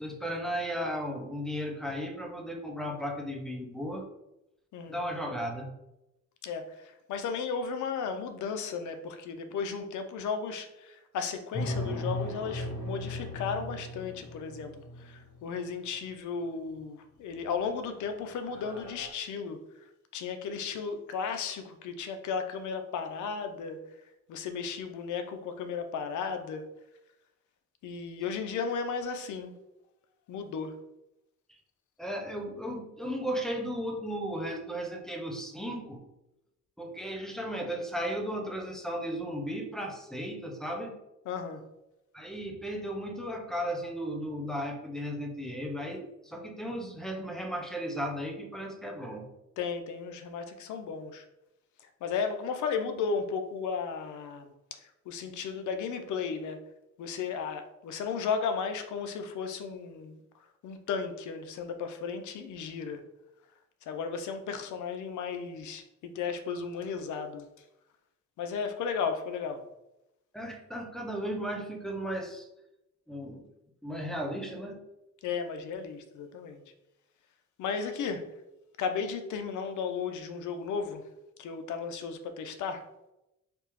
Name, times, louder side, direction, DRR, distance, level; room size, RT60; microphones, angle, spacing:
voice 1, 0.0-4.1 4.9-5.7 32.0-36.0 36.8-41.0 42.1-49.3 70.3-72.5 73.1-73.4 73.8-74.8, equal, ahead, 1 dB, 0.6 m, -35 dB
voice 2, 6.4-19.6 20.1-23.8 24.3-26.6 27.8-29.5 30.3-30.7 41.3-41.6 49.6-51.3 52.0-56.6 57.0-60.2 60.6-63.0 63.9-67.4 68.4-69.6 75.2-76.6 77.6-78.3 78.8-81.0 81.4-82.8, left 6 dB, 75° left, 7 dB, 0.6 m, -34 dB
sound 1, 11.5-15.4 17.3-17.8 18.1-18.2 18.5-19.1, left 1 dB, 55° left, 1.3 m, -37 dB
3.5 x 2.8 x 3.0 m, 0.91 s
cardioid pair, 90°, 30 cm